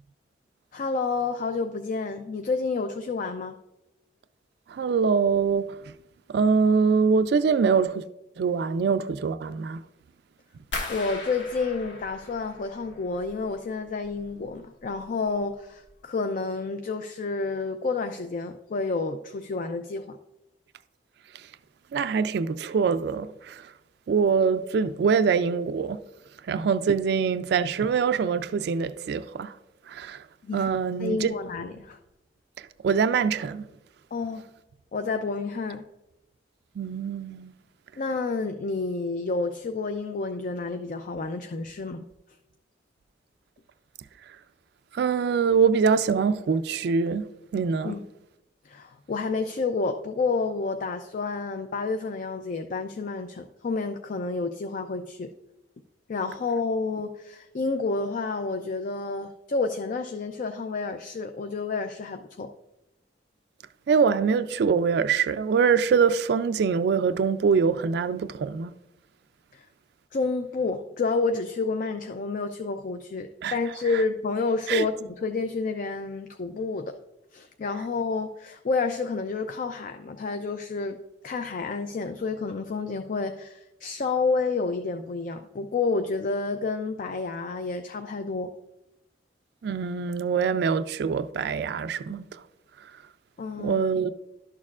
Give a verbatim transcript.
Hello，好久不见，你最近有出去玩吗？Hello，嗯，我最近没有出去玩，你有出去玩吗？我最近打算回趟国，因为我现在在英国嘛，然后可能就是过段时间会有出去玩的计划。那还挺不错的。我最我也在英国，然后最近暂时没有什么出行的计划。嗯，在英你这国哪里啊？我在曼城。哦，我在伯明翰。那你有去过英国？你觉得哪里比较好玩的城市吗？嗯，我比较喜欢湖区，你呢？嗯，我还没去过，不过我打算八月份的样子也搬去曼城，后面可能有计划会去。然后英国的话，我觉得就我前段时间去了趟威尔士，我觉得威尔士还不错。哎，我还没有去过威尔士。威尔士的风景会和中部有很大的不同吗？中部主要我只去过曼城，我没有去过湖区，但是朋友说挺推荐去那边徒步的。然后威尔士可能就是靠海嘛，它就是看海岸线，所以可能风景会稍微有一点不一样。不过我觉得跟白崖也差不太多。嗯，我也没有去过白崖什么的。嗯，我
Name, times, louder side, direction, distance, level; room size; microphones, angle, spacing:
voice 1, 0.7-3.5 10.9-20.2 30.4-30.6 31.0-32.0 34.1-34.4 34.9-35.8 38.0-42.1 47.8-48.0 48.6-55.3 56.1-62.5 69.5-69.7 70.1-76.9 77.3-81.0 81.2-88.5 93.4-93.8, left 4 dB, 50° left, 0.4 m, -29 dB
voice 2, 4.7-5.9 6.3-8.0 8.4-9.8 21.3-21.5 21.9-23.7 24.1-26.0 26.4-29.5 29.9-30.2 30.5-31.3 32.6-33.7 36.8-37.5 44.9-48.0 63.9-68.7 73.4-73.6 73.9-74.0 74.7-74.9 89.6-92.4 93.6-94.1, right 5 dB, 65° right, 0.3 m, -24 dB
sound 1, 10.7-13.6 13.9-14.6 14.9-15.4 15.8-15.9, left 2 dB, 85° left, 1.6 m, -38 dB
11.5 x 6.5 x 2.4 m
head